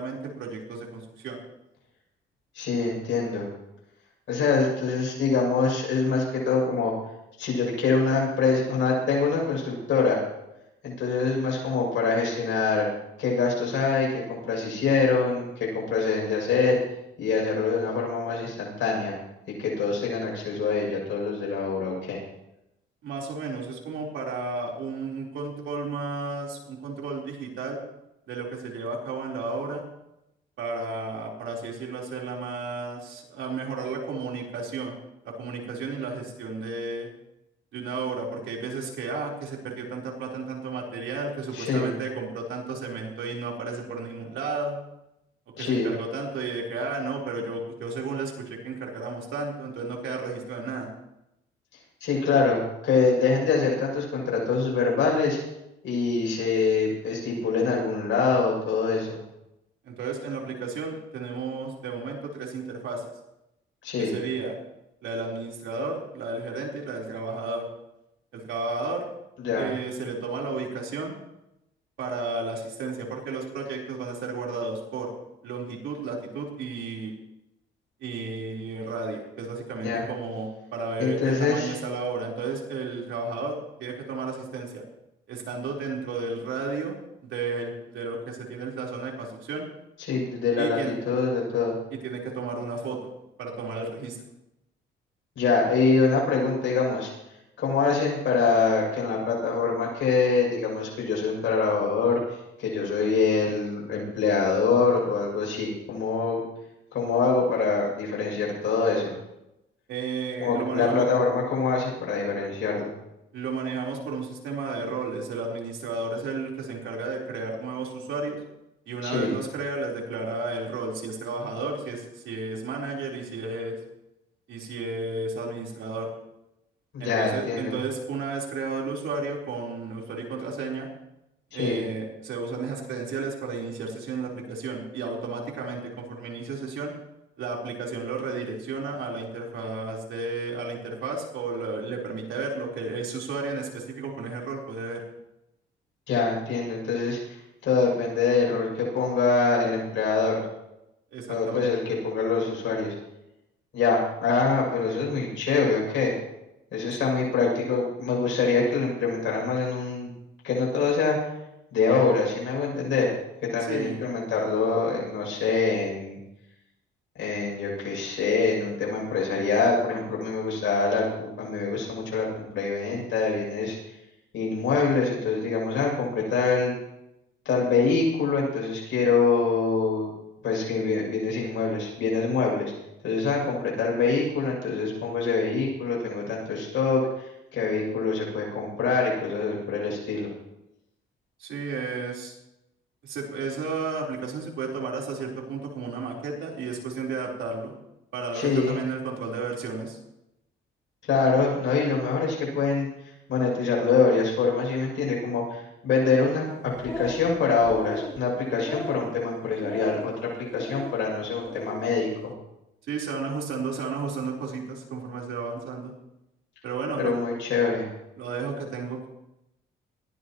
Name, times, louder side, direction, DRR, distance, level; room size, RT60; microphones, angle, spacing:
voice 1, 0.0-1.4 23.0-27.8 28.3-29.8 30.6-35.0 35.2-37.1 37.7-44.8 45.6-50.9 59.8-63.0 64.0-64.6 65.0-67.7 68.3-69.1 69.6-71.2 72.0-75.1 75.4-77.2 78.0-84.8 85.3-89.7 90.6-90.9 92.0-93.1 93.4-94.2 109.9-111.1 113.3-118.4 118.9-123.8 124.5-126.1 127.0-130.9 131.5-136.9 137.4-145.0 151.1-151.7 163.6-164.0 191.4-192.3 193.0-197.7 198.1-200.0 212.9-215.9 216.6-217.1 218.2-219.1, right 4 dB, 80° right, -2 dB, 4.4 m, -33 dB
voice 2, 2.5-3.5 4.3-6.9 7.4-10.2 10.8-12.9 13.2-16.8 17.2-19.1 19.5-22.2 41.5-41.9 45.6-45.9 52.0-55.4 55.8-59.2 63.8-64.1 69.4-69.7 79.8-80.0 81.0-81.7 90.1-91.8 95.4-97.1 97.6-102.2 102.6-106.4 106.9-109.1 110.4-112.9 119.0-119.3 126.9-127.7 131.5-131.8 146.1-150.4 151.3-152.9 153.7-156.1 156.7-160.1 160.4-161.2 161.7-163.1 163.4-166.2 167.1-173.8 174.3-176.7 177.4-180.1 180.4-182.7 183.0-190.3 198.3-198.8 201.1-202.9 203.3-212.1 217.0-217.9, left 4 dB, 75° left, -2 dB, 7.7 m, -25 dB
sound 1, 206.7-207.3 207.6-208.2 208.6-209.1 209.6-210.1 210.5-211.0 211.4-211.8, left 2 dB, 15° left, 1.9 m, -36 dB
21.5 x 16.0 x 3.2 m, 0.87 s
cardioid pair, 90°, 20 cm